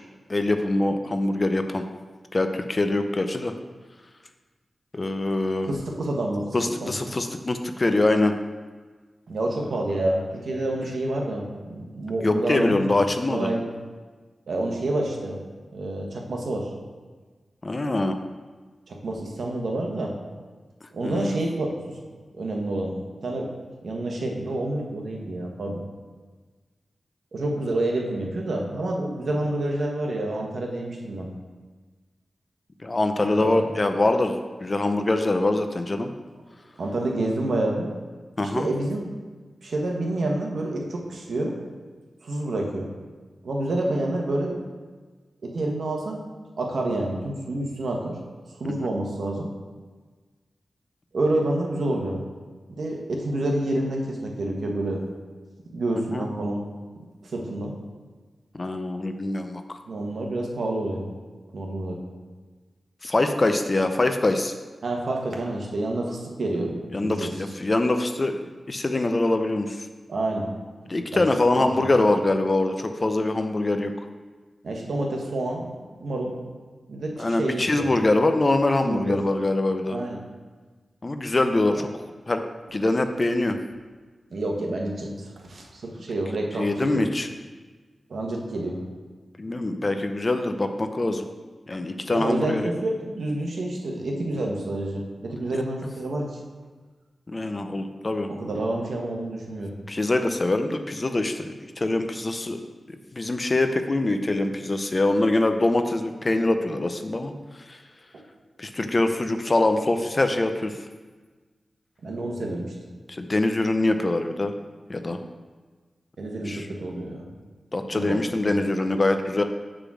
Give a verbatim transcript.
El yapımı hamburger yapan. Gel Türkiye'de yok gerçi de. Ee, Fıstıklı adam mı? Fıstıklı Fıstıklısı adam. fıstık mıstık veriyor aynen. Ya o çok pahalı ya. Türkiye'de onun şeyi var da. Mo Yok diye biliyorum, daha Gurme'nin açılmadı. Gurme'nin yani onun şeyi var işte. E, çakması var. Ha. Çakması İstanbul'da var da. Onların Hmm. şeyi var. Önemli olan. Bir tane yanına şey. O, o, o değildi ya pardon. O çok güzel. O el yapımı yapıyor da. Ama güzel hamburgerciler var ya. Antalya'da yemiştim ben. Antalya'da var ya, vardır. Güzel hamburgerciler var zaten canım. Antalya'da gezdim bayağı. İşte Aha. e, bizim bir şeyler bilmeyenler böyle et çok pişiriyor. Tuzsuz bırakıyor. Ama güzel yapayanlar böyle eti eline alsan akar yani. Tüm suyu üstüne akar. Sulu sulu olması lazım. Öyle yapanlar güzel oluyor. Bir de etin güzel bir yerinden kesmek gerekiyor böyle. Hı hı. Göğsünden falan. Sırtından. Ha, onu bilmiyorum bak. Onlar biraz pahalı oluyor. Normalde. Five Guys'tı ya, Five Guys. Ha fark eden işte yanında fıstık geliyor. Yanında fıstık, Ücretsiz. yanında fıstığı istediğin kadar alabiliyor musun? Aynen. Bir de iki Ya tane falan işte, hamburger var galiba orada. Çok fazla bir hamburger yok. ya işte domates, soğan, marul. Bir de Aynen, bir şey. cheeseburger var, normal hamburger var galiba bir de. Aynen. Ama güzel diyorlar çok. Her giden hep beğeniyor. Yok ya bence cırt. Sırf şey yok reklam. Yedin mi hiç? Bana cırt geliyor. Bilmiyorum, belki güzeldir, bakmak lazım. Yani iki tane Ama hamburger. özellikle yok. Düzgün şey işte. Eti güzelmiş sadece. Eti güzel yapan çok güzel var ki. Yani ol, tabii. O kadar ağır bir şey olduğunu düşünmüyorum. Pizzayı da severim de, pizza da işte İtalyan pizzası bizim şeye pek uymuyor, İtalyan pizzası ya. Onlar genelde domates ve peynir atıyorlar aslında ama biz Türkiye'de sucuk, salam, sosis her şeyi atıyoruz. Ben de onu sevmemiştim. İşte deniz ürünü yapıyorlar bir de, ya da Deniz ürünü çok kötü oluyor ya. Datça'da yemiştim deniz ürünü, gayet güzel.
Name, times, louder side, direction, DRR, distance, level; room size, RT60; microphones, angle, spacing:
voice 1, 0.3-1.9 2.3-3.5 4.9-5.7 6.5-8.3 12.2-13.5 17.6-18.2 21.0-21.4 32.8-34.4 34.6-36.1 38.4-38.7 56.1-56.3 58.5-59.8 63.0-64.5 66.9-68.3 68.7-69.9 70.9-73.9 77.2-80.0 81.0-81.9 82.3-82.4 82.7-83.6 86.6-87.3 89.4-91.3 91.7-92.7 95.5-95.6 97.3-98.3 99.9-102.6 103.1-107.3 107.7-107.8 108.6-110.8 113.1-114.5 114.9-115.2 116.5-116.7 117.7-119.4, left 2 dB, 35° left, 7 dB, 0.5 m, -24 dB
voice 2, 5.6-6.9 9.3-13.0 13.3-13.6 14.5-15.4 15.7-16.7 18.9-20.1 20.9-21.7 22.3-22.9 23.2-23.5 23.8-25.8 27.3-31.3 33.2-33.6 36.8-37.9 38.4-39.0 39.6-41.6 42.2-42.9 43.4-44.6 45.4-46.2 46.6-48.2 48.6-49.5 51.1-52.2 52.7-55.0 55.7-56.6 57.2-57.7 59.9-61.0 61.5-62.0 64.8-66.8 67.0-67.3 70.1-70.5 71.1-71.2 71.5-71.9 74.6-75.7 76.0-76.3 76.9-77.9 78.8-79.2 79.9-80.2 81.7-81.8 84.3-85.1 85.5-87.0 88.1-88.8 92.1-96.3 98.3-99.7 108.1-108.2 112.0-112.7 116.2-117.3 117.9-118.6, right 1 dB, 75° right, 0 dB, 1.3 m, -28 dB
6.8 x 3.8 x 6.2 m, 1.4 s
wide cardioid pair, 80°, 0 cm